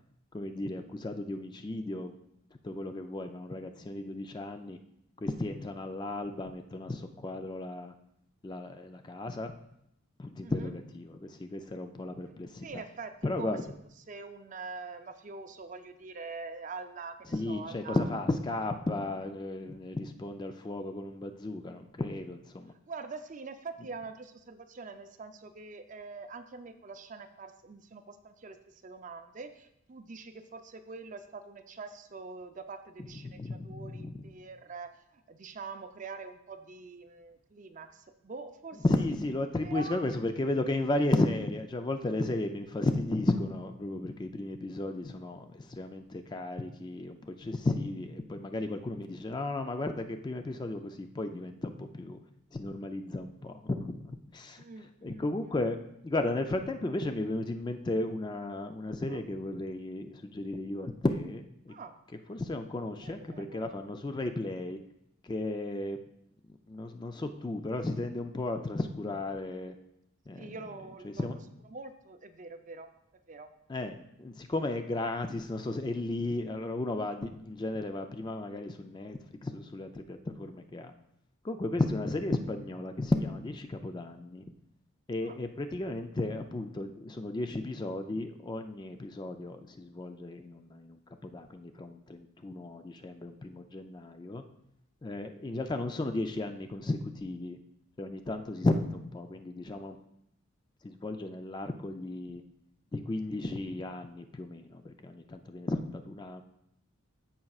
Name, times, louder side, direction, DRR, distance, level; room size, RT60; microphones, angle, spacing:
voice 1, 0.3-2.1 2.6-4.8 5.2-7.9 8.4-9.5 10.2-12.8 13.2-13.6 17.3-22.7 33.2-34.2 38.8-52.2 52.5-54.6 55.0-55.8 56.0-61.7 62.3-64.8 65.2-66.0 66.7-69.7 70.3-70.5 71.0-71.4 73.7-80.9 81.4-84.5 85.1-94.4 95.0-97.6 98.0-100.0 100.8-102.4 102.9-106.4, left 2 dB, 20° left, 7 dB, 0.4 m, -34 dB
voice 2, 10.4-10.7 12.6-13.6 14.1-18.2 22.9-38.8 39.6-40.1 54.6-55.5 59.1-59.2 61.7-62.0 63.0-63.6 70.4-71.3 71.7-72.9 73.3-73.5 85.2-85.4, right 4 dB, 40° right, 8 dB, 0.5 m, -44 dB
14.5 x 5.3 x 2.4 m, 0.78 s
head